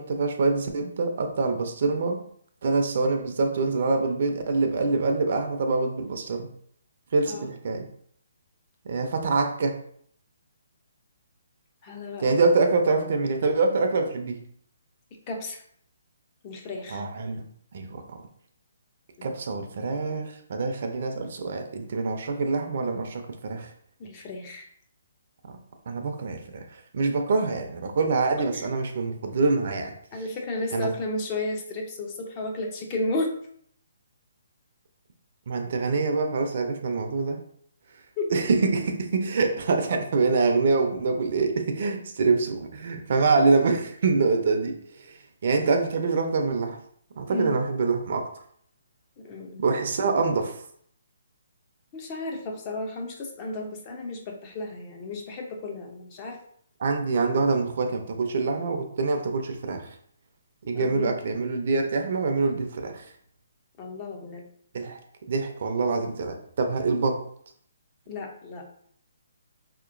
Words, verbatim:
حط فيها شوية زبدة، قطع البسطرمة تلات ثواني بالظبط وانزل عليها بالبيض، قلب قلب قلب، أحلى طبق بيض بالبسطرمة. خلصت اه. الحكاية. يعني فاتحة عكة. هذا يعني دي رأيي. أكتر أكلة بتعرفي تعمليها. طب إيه أكتر أكلة بتحبيها؟ الكبسة والفراخ. اه حلو. أيوة أوي. الكبسة والفراخ، فده يخليني أسأل سؤال، أنت من عشاق اللحم ولا من عشاق الفراخ؟ الفراخ. آه. أنا بكره الفراخ، مش بكرهها يعني، أنا باكلها عادي بس أنا مش من مفضلينها يعني. على فكرة أنا لسه واكلة أنا. من شوية ستريبس، والصبح واكلة تشيكن مون. ما أنت غنية بقى خلاص، عرفنا الموضوع ده. خلاص احنا بقينا أغنياء وبناكل إيه ستريبس و- فما علينا من النقطة دي. يعني أنت أكيد بتحب الفراخ أكتر من اللحم. أعتقد أنا مم. بحب اللحم أكتر. مم. بحسها أنضف. مش عارفة بصراحة، مش قصة أنضف، بس أنا مش برتاح لها يعني، مش بحب أكلها، أنا مش عارفة. عندي عندي واحدة من إخواتي ما بتاكلش اللحمة والتانية ما بتاكلش الفراخ. يجي يعملوا أكل، آه. يعملوا ديت لحمة ويعملوا دي فراخ. الله بجد. ضحك ضحك والله العظيم ثلاثة. طب هات البط. لا لا.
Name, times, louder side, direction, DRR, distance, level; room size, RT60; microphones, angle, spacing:
voice 1, 0.0-2.2 2.6-6.5 7.1-7.9 8.9-9.8 12.2-14.4 16.9-17.5 17.7-18.0 19.2-23.7 25.9-26.7 26.9-29.9 30.7-30.9 35.5-37.4 38.3-45.2 45.4-46.8 47.2-48.3 49.6-50.6 56.8-59.9 60.7-63.1 64.7-65.0 65.3-67.2, right 3 dB, 55° right, 5 dB, 0.5 m, -25 dB
voice 2, 11.8-12.4 15.3-15.6 16.4-17.0 19.2-19.3 24.0-24.7 28.4-28.5 30.1-33.3 38.2-38.3 47.3-47.6 49.2-49.6 51.9-56.4 60.7-61.2 63.8-64.4 68.1-68.7, left 2 dB, 25° left, 1 dB, 0.6 m, -33 dB
4.2 x 2.9 x 2.5 m, 0.63 s
hypercardioid pair, 160°, 0 cm